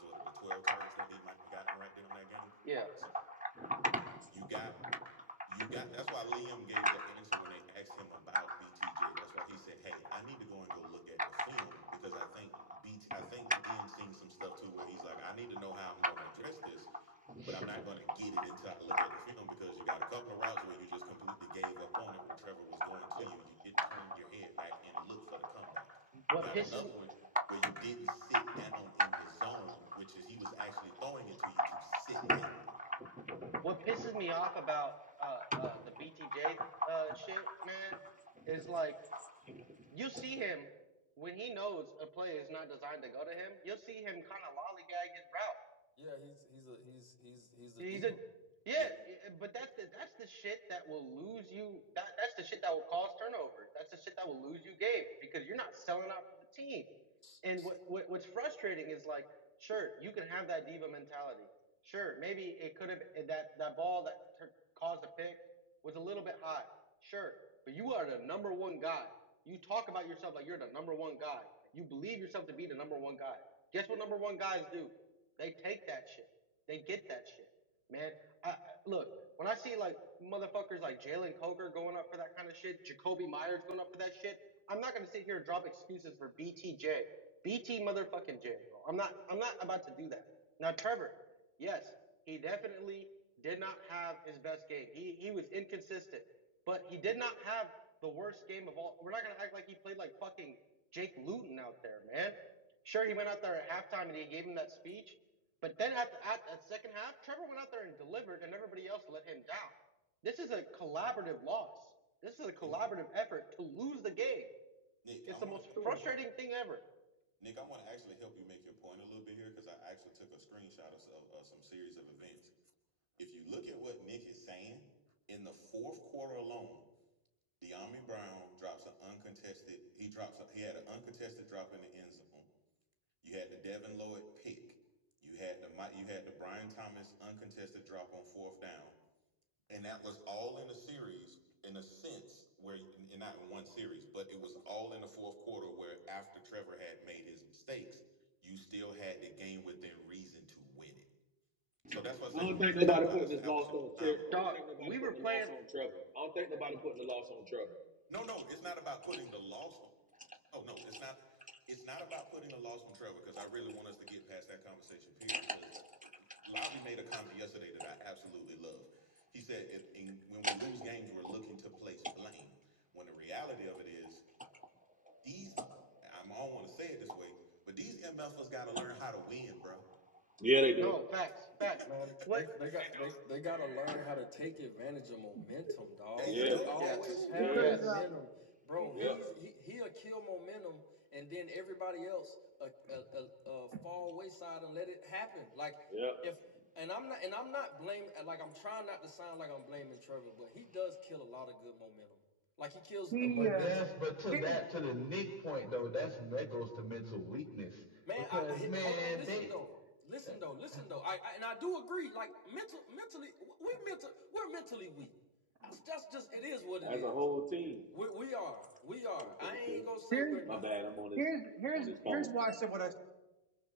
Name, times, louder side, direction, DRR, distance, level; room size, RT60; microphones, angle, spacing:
voice 1, 0.0-2.5 4.3-4.7 5.5-7.0 7.3-16.9 17.4-19.1 19.4-25.8 26.4-27.1 27.5-31.6 32.1-32.4 48.8-48.9 112.6-112.8 115.0-115.6 117.4-122.4 123.2-124.8 125.3-126.8 127.6-132.5 133.2-134.6 135.2-139.0 139.7-141.4 141.6-148.0 148.4-151.0 151.9-153.2 153.4-153.7 154.0-154.3 158.1-159.8 160.5-165.7 166.0-166.1 166.4-174.2 175.2-175.7 176.0-177.3 177.7-179.8 181.6-182.1 186.2-187.4, right 2 dB, 25° right, 3 dB, 2.9 m, -48 dB
voice 2, 3.3-4.2 6.7-7.0 8.8-9.1 11.2-11.3 12.7-12.8 13.7-13.8 17.2-17.5 18.4-18.5 18.9-19.1 22.8-23.2 23.8-23.9 27.3-27.4 31.6-32.0 32.3-32.4 32.8-33.6 34.4-34.5 35.5-35.7 36.0-36.1 38.4-38.5 39.5-39.7 151.8-152.0 152.3-157.7 165.3-166.1 170.4-170.5 174.5-174.6 175.1-175.3 175.9-176.2 180.4-180.9 182.8-183.1 183.9-184.0 186.3-186.6 187.4-187.7 189.0-189.2 195.9-196.1 216.8-217.8 219.7-219.8 220.5-221.2 221.7-222.3, equal, 5° right, 5 dB, 2.2 m, -36 dB
voice 3, 26.3-26.9 33.6-34.9 35.2-36.5 36.9-38.0 38.5-38.9 39.9-40.7 41.2-45.6 47.8-48.2 48.7-56.2 56.5-56.8 57.4-59.2 59.6-61.5 61.8-64.5 64.8-65.3 65.8-66.7 67.0-67.3 67.7-69.1 69.5-71.5 71.7-73.4 73.7-74.9 75.4-76.3 76.7-77.4 77.9-78.1 78.4-79.1 79.4-79.9 80.2-84.4 84.7-87.1 87.4-90.2 90.6-91.1 91.6-91.9 92.3-93.0 93.4-96.2 96.7-97.7 98.0-100.5 100.9-102.3 102.8-105.1 105.6-109.7 110.2-111.7 112.2-114.5 115.4-115.6 115.8-116.8 154.3-155.5 180.8-181.8 182.3-182.4 184.0-184.1 186.8-187.0 187.5-188.0, right 4 dB, 55° right, 8 dB, 1.3 m, -41 dB
voice 4, 46.0-48.1 57.2-57.7 181.9-188.3 188.6-190.8 191.1-195.7 196.2-196.3 196.8-202.2 202.6-203.9 208.1-209.7 210.0-215.1 215.6-217.2 217.9-220.7, left 2 dB, 60° left, 6 dB, 2.1 m, -44 dB
voice 5, 187.4-188.1 189.0-189.1 203.1-203.8 204.3-204.6 215.6-215.7 220.1-220.4 221.2-222.9, right 5 dB, 90° right, 7 dB, 1.9 m, -36 dB
voice 6, 203.4-207.8 208.3-209.5 210.3-210.4 210.7-210.8, left 1 dB, 35° left, 2 dB, 4.6 m, -39 dB
29.5 x 25.5 x 4.8 m, 0.99 s
omnidirectional pair, 1.2 m